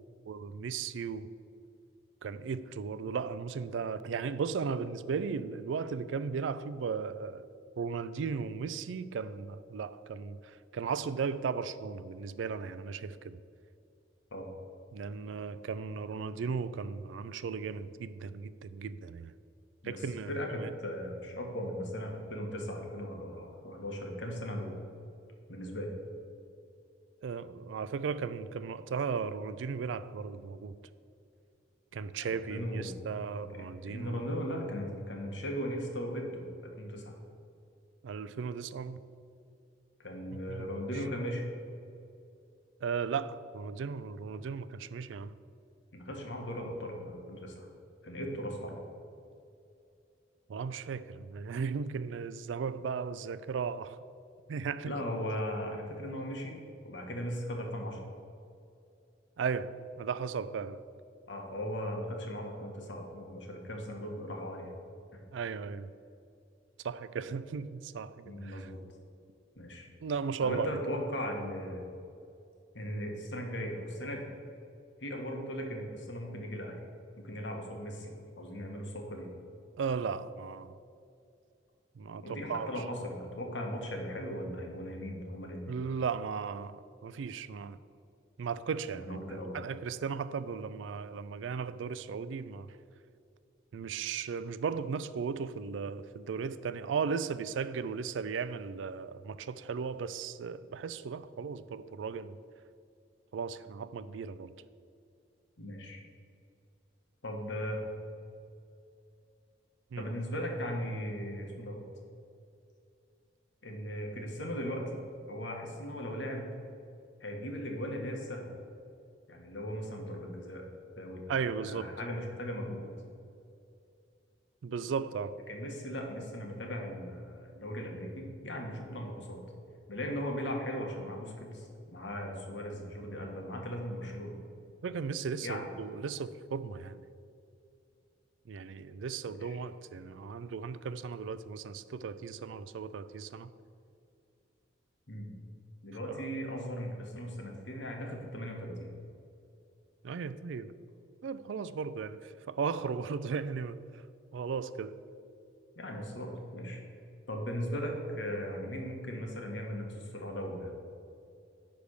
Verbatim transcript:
وميسي، وكان ايتو برضه. لا الموسم ده يعني بص، انا بالنسبه لي ال- الوقت اللي كان بيلعب فيه ب- رونالدينيو وميسي كان، لا كان كان العصر الذهبي بتاع برشلونه بالنسبه لي انا، يعني انا شايف كده. اه. لان كان رونالدينيو كان عامل شغل جامد جدا جدا جدا يعني. يكفي بس الفرقة ان كانت آه، مش أقوى من مثلا ألفين وتسعة ألفين وحداشر، الكام سنة دول بالنسبة لي. آه، على فكره كان كان وقتها رونالدينيو بيلعب برضه موجود. كان تشافي، ألفين و... انيستا، إن رونالدينيو. رونالدو لا، كان كان تشافي ونيستا وبيتو في ألفين وتسعة. ألفين وتسعة. كان آه، رونالدينيو ده ماشي. آه لا، رونالدينيو رونالدينيو ما كانش ماشي يعني. ما خدش معاهم دوري الأبطال في ألفين وتسعة. كان إيتو رأس حربة. والله مش فاكر يعني، يمكن الزمن بقى والذاكرة لا، يعني. هو أنا فاكر إن هو مشي وبعد كده ميسي خد رقم عشرة. ايوه ده حصل فعلا. اه، فهو ما خدش معاهم ألفين وتسعة ألفين واتناشر، الكام سنة دول راحوا عليه. ايوه ايوه صح كده صح كده. مظبوط. ماشي. لا ما شاء طب انت الله. تتوقع ان ان السنه الجايه او السنه دي، في اخبار بتقول لك ان كريستيانو ممكن يجي الاهلي، ممكن يلعب قصاد ميسي، عاوزين يعملوا الصفقه دي. آه لا ما ما ودي حتى لو اتوقعش. حصلت، اتوقع الماتش هيبقى حلو ولا هيبقوا نايمين هما الاثنين؟ لا ما ما فيش ما, ما اعتقدش يعني. اللي هو حتى كريستيانو حتى لما لما جه هنا في الدوري السعودي، ما مش مش برضه بنفس قوته في ال- في الدوريات التانية. اه لسه بيسجل ولسه بيعمل آه، ماتشات حلوة، بس آه، بحسه لا خلاص برضه الراجل خلاص يعني عظمة كبيرة برضه. ماشي. طب طب مم. بالنسبه لك يعني اسمه دوت، ان كريستيانو دلوقتي هو حاسس ان هو لو لعب هيجيب الاجوان اللي هي السهله، يعني اللي هو مثلا ضربه جزاء، فاول، ايوه بالظبط. حاجه مش محتاجه مجهود. بالظبط اه. لكن ميسي لا، ميسي انا بتابع الدوري الامريكي، يعني شفنا ماتشات، بلاقي ان هو بيلعب حلو عشان معاه بوسكيتس، معاه سواريز، جوردي ألبا، معاه ثلاثه من برشلونه. فكرة ميسي لسه يعني برضه لسه في الفورمة يعني. يعني لسه قدام وقت يعني. عنده عنده كام سنة دلوقتي؟ مثلا ستة وتلاتين سنة ولا سبعة وتلاتين سنة. مم. ف دلوقتي اصغر من كريستيانو بسنتين، يعني داخل في ثمانية وثلاثين. ايوه طيب. طيب خلاص برضه يعني في في اواخره برضه يعني. خلاص كده. يعني بس برضه ماشي. طب بالنسبه لك آه، يعني مين ممكن مثلا يعمل نفس السرعه ده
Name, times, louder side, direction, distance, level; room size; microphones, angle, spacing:
voice 1, 0.3-1.3 2.2-7.5 7.8-13.4 14.9-19.3 19.8-20.3 20.6-20.7 27.2-30.8 31.9-34.2 38.0-39.0 40.3-40.7 42.8-45.3 50.5-54.0 54.5-54.9 59.4-60.8 65.3-65.9 66.8-68.7 70.0-70.8 79.8-80.7 82.0-82.7 85.7-87.8 88.4-92.7 93.7-102.4 103.3-104.5 109.9-110.0 121.3-121.9 124.6-125.4 134.8-137.0 138.5-143.5 146.1-146.2 150.0-150.7 151.2-153.8 154.3-155.0, right 5 dB, 85° right, 0.4 m, -36 dB
voice 2, 19.8-24.8 25.5-25.9 32.2-32.9 33.5-36.4 36.8-37.2 40.0-41.4 45.9-47.7 48.0-48.8 54.8-56.6 56.8-58.0 61.3-64.7 68.2-68.8 69.6-69.9 70.4-71.9 72.7-74.3 75.0-76.7 77.2-79.3 82.2-85.8 88.9-89.6 105.6-106.0 107.2-107.8 110.0-111.8 113.6-115.0 115.3-116.5 117.2-118.5 119.3-120.6 121.0-121.2 121.6-122.9 125.5-129.4 129.9-134.3 135.4-135.7 139.2-139.6 145.1-145.3 145.8-148.9 155.8-156.8 157.3-160.7, equal, 70° left, 1.4 m, -38 dB
10.0 x 3.5 x 6.4 m
head